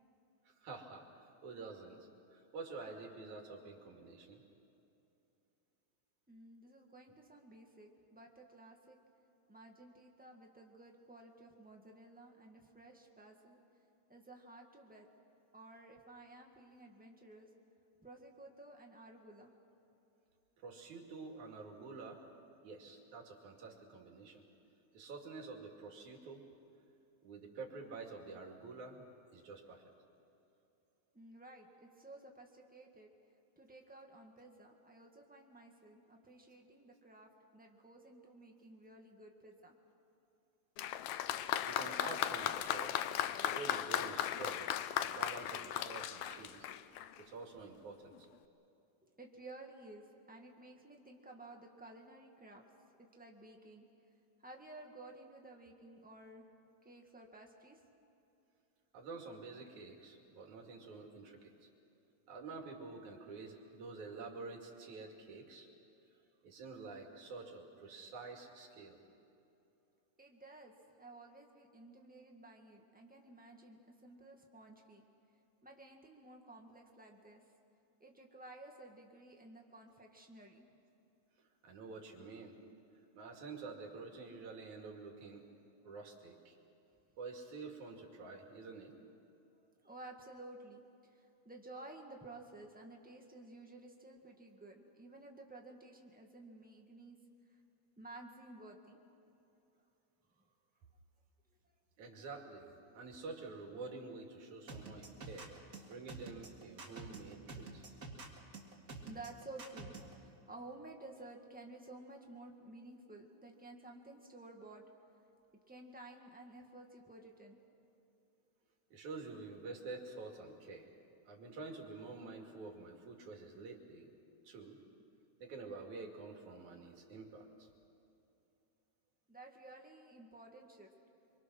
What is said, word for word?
Haha, who doesn't? What's your ideal pizza topping combination? Mm, this is going to sound basic, but a classic margherita with a good quality of mozzarella and a fresh basil is a hard to bet. Or if I am feeling adventurous, prosciutto and arugula. Prosciutto and arugula, yes, that's a fantastic combination. The saltiness of the prosciutto with the peppery bite of the arugula is just perfect. Mm, right, it's so sophisticated to take out on pizza. I also find myself appreciating the craft that goes into making really good pizza. You can absolutely tell that although the goal is spread, the balance of the sauce and cheese is also important. It really is, and it makes me think about the culinary crafts. It's like baking. Have you ever got into the baking or cakes or pastries? I've done some basic cakes, but nothing too intricate. I admire people who can create those elaborate tiered cakes. It seems like such a precise skill. It does. I've always been intimidated by it. I can imagine a simple sponge cake. But anything more complex like this, it requires a degree in the confectionery. I know what you mean. My attempts at decorating usually end up looking rustic, but it's still fun to try, isn't it? Oh, absolutely. The joy in the process and the taste is usually still pretty good, even if the presentation isn't Magni's magazine worthy. Exactly, and it's such a rewarding way to show someone you care, bringing them a homemade treat. That's so true. A homemade dessert can be so much more meaningful than can something store bought. It can time and efforts you put it in. It shows you've invested thought and care. I've been trying to be more mindful of my food choices lately, too, thinking about where it comes from and its impact. That really important shift.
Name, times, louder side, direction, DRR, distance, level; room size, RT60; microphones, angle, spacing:
voice 1, 0.5-4.4 20.6-22.2 22.6-24.4 24.9-26.5 27.2-29.8 41.6-43.0 43.4-46.7 47.2-48.3 58.9-61.7 62.3-65.7 66.4-69.0 81.6-82.6 83.1-85.5 85.8-86.6 87.2-88.9 102.0-105.6 105.9-107.8 118.9-120.9 121.3-124.1 124.4-124.8 125.4-127.7, right 3 dB, 90° right, 1 dB, 3.7 m, -49 dB
voice 2, 6.3-9.0 9.5-13.6 14.1-15.1 15.5-17.5 18.0-19.5 31.1-33.1 33.6-39.7 49.0-52.6 53.0-53.8 54.4-56.5 56.8-57.8 70.2-75.0 75.6-77.4 78.0-80.7 89.5-90.8 91.1-97.2 98.0-99.0 107.9-108.0 109.0-114.8 115.7-117.6 129.3-130.9, right 2 dB, 5° right, 1 dB, 1.3 m, -54 dB
Applause, 40.8-47.2 48.1-48.2, left 11 dB, 75° left, 1.4 m, -37 dB
sound 1, 104.7-110.1, right 3 dB, 30° right, 2.6 m, -48 dB
26.0 x 24.0 x 6.2 m, 2.8 s
omnidirectional pair, 3.3 m